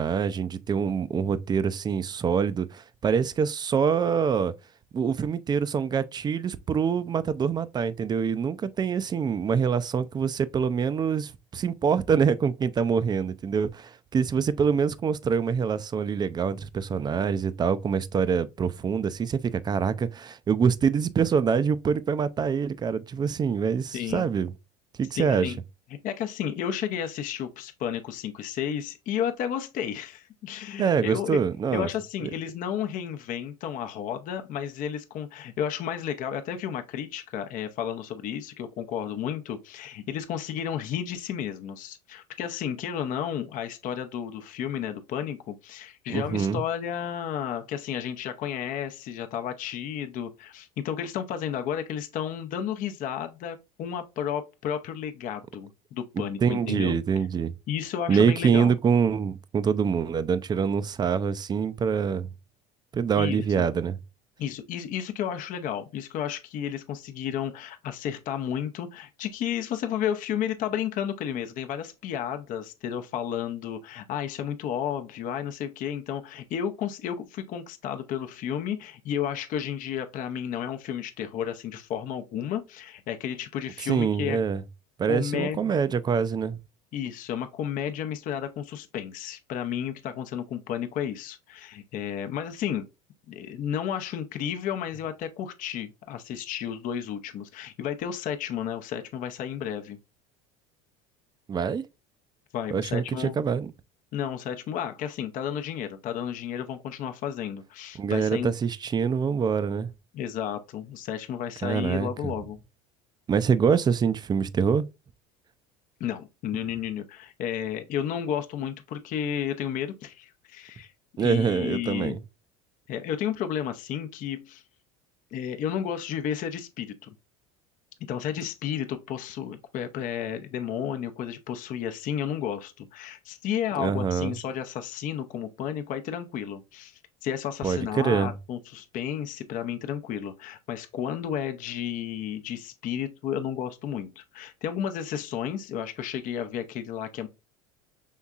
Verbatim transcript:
personagem, de ter um, um roteiro assim sólido. Parece que é só. O o filme inteiro são gatilhos pro matador matar, entendeu? E nunca tem assim uma relação que você pelo menos se importa, né, com quem tá morrendo, entendeu? Porque se você pelo menos constrói uma relação ali legal entre os personagens e tal, com uma história profunda, assim, você fica, caraca, eu gostei desse personagem e o Pânico vai matar ele, cara. Tipo assim, mas, Sim, sabe? O que que você sim, sim. acha? É que assim, eu cheguei a assistir o Pânico cinco e seis e eu até gostei. É, Eu, eu, gostou? eu acho Nossa. assim, eles não reinventam a roda, mas eles com. Eu acho mais legal, eu até vi uma crítica eh, falando sobre isso, que eu concordo muito. Eles conseguiram rir de si mesmos. Porque assim, queira ou não, a história do, do filme, né, do Pânico, já é uma Uhum. história que assim, a gente já conhece, já tá batido. Então o que eles estão fazendo agora é que eles estão dando risada com o próprio legado do Pânico, Entendi, entendeu? entendi. Isso eu acho Meio bem que indo legal. com, com todo mundo, né? Dando, tirando um sarro assim pra, pra dar uma Isso. aliviada, né? Isso, isso, isso que eu acho legal. Isso que eu acho que eles conseguiram acertar muito. De que, se você for ver o filme, ele tá brincando com ele mesmo. Tem várias piadas, entendeu? Falando, ah, isso é muito óbvio, ah, não sei o quê. Então, eu, cons- eu fui conquistado pelo filme. E eu acho que hoje em dia, pra mim, não é um filme de terror, assim, de forma alguma. É aquele tipo de filme que Sim, é é. Parece uma comédia. comédia quase, né? Isso, é uma comédia misturada com suspense. Pra mim, o que tá acontecendo com o Pânico é isso. É, mas assim, eh, não acho incrível, mas eu até curti assistir os dois últimos. E vai ter o sétimo, né? O sétimo vai sair em breve. Vai? Vai, Eu o achava que tinha sétimo. acabado. Não, o sétimo. Ah, que assim, tá dando dinheiro. Tá dando dinheiro, vão continuar fazendo. A Vai galera tá sair. assistindo, vambora, né? Exato. O sétimo vai sair logo Caraca. logo. Mas você gosta assim de filmes de terror? Não, não, não, não, não. É, eu não gosto muito porque eu tenho medo. Eu E também. é, eu tenho um problema assim que é, eu não gosto de ver se é de espírito. Então, se é de espírito, possu... é, é, demônio, coisa de possuir assim, eu não gosto. Se é algo assim, Aham. só de assassino, como Pânico, aí tranquilo. Se é só Pode crer. assassinato, um suspense, pra mim tranquilo. Mas quando é de, de espírito, eu não gosto muito. Tem algumas exceções, eu acho que eu cheguei a ver aquele lá que é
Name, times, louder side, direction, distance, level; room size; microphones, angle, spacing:
voice 1, 0.0-4.5 4.9-24.5 25.0-25.5 30.8-31.9 32.2-32.3 46.1-46.6 56.4-57.5 58.1-62.3 62.9-64.0 83.8-84.6 85.0-86.6 101.5-101.8 102.7-103.7 108.0-109.9 111.6-112.3 113.3-114.9 121.2-122.2 133.8-134.3 137.6-138.3, right 6 dB, 25° right, 0.4 m, -25 dB
voice 2, 23.9-24.3 25.1-25.6 26.0-31.4 31.7-57.0 57.7-58.7 63.2-63.7 64.4-84.4 85.1-85.7 86.9-92.9 93.3-100.0 102.5-103.3 104.1-108.5 110.1-112.6 116.0-120.9 121.2-122.2 122.9-124.6 125.3-127.1 128.0-147.3, left 9 dB, 50° left, 0.7 m, -32 dB
5.5 x 3.5 x 2.4 m
supercardioid pair, 100°, 17 cm